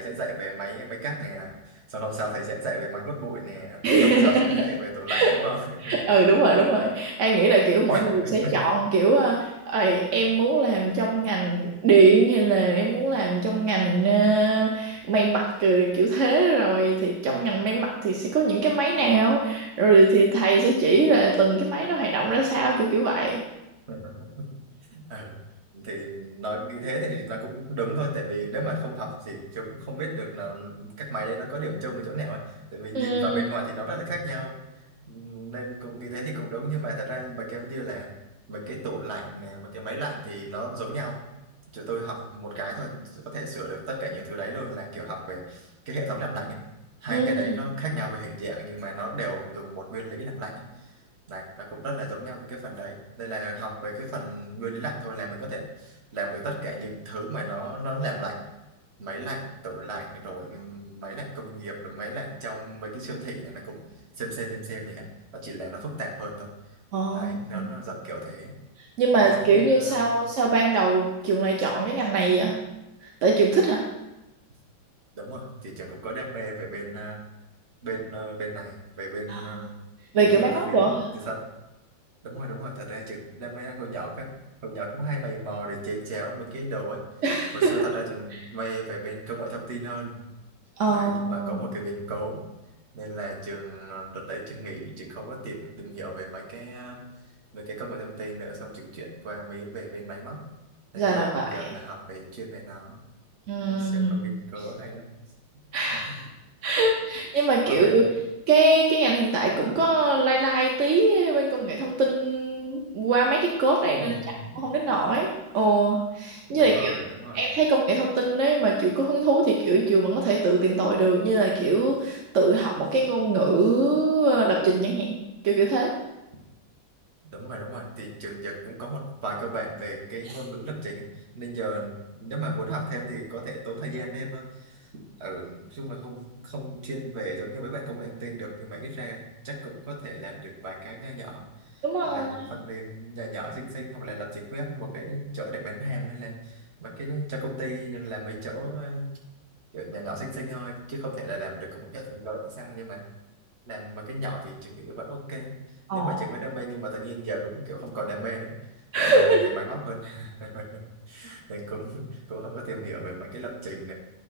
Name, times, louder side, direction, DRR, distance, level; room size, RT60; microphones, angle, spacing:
voice 1, 0.0-5.8 7.9-8.6 23.9-24.5 24.9-25.4 25.7-34.5 35.1-38.1 38.5-41.2 41.7-46.6 47.0-50.9 51.3-58.4 59.0-63.8 64.2-65.1 65.3-66.5 67.1-68.5 69.2-70.1 75.1-77.2 77.8-79.7 80.1-81.0 81.3-81.4 82.2-84.3 84.6-87.0 87.5-90.2 90.9-92.4 92.9-97.0 97.5-100.4 100.9-103.0 103.6-105.1 105.8-106.2 107.7-108.0 114.0-114.6 116.5-117.4 127.3-134.9 135.2-149.1 149.7-153.0 153.7-155.5 155.9-158.5 159.0-160.8 161.1-163.9, right 2 dB, 40° right, 0 dB, 1.3 m, -34 dB
voice 2, 3.8-4.6 5.1-5.3 5.8-23.4 32.9-33.4 47.1-47.5 66.9-67.7 69.0-72.5 73.2-73.8 79.3-79.5 80.1-81.1 87.2-87.8 90.8-91.6 101.0-101.5 103.5-104.2 105.7-106.2 106.6-108.1 108.5-114.2 114.5-116.9 117.3-125.2 125.4-125.9 141.8-142.5 155.9-156.3 158.9-159.4, right 3 dB, 55° right, 0 dB, 0.8 m, -22 dB
9.2 x 4.7 x 4.0 m, 0.96 s
omnidirectional pair, 2.1 m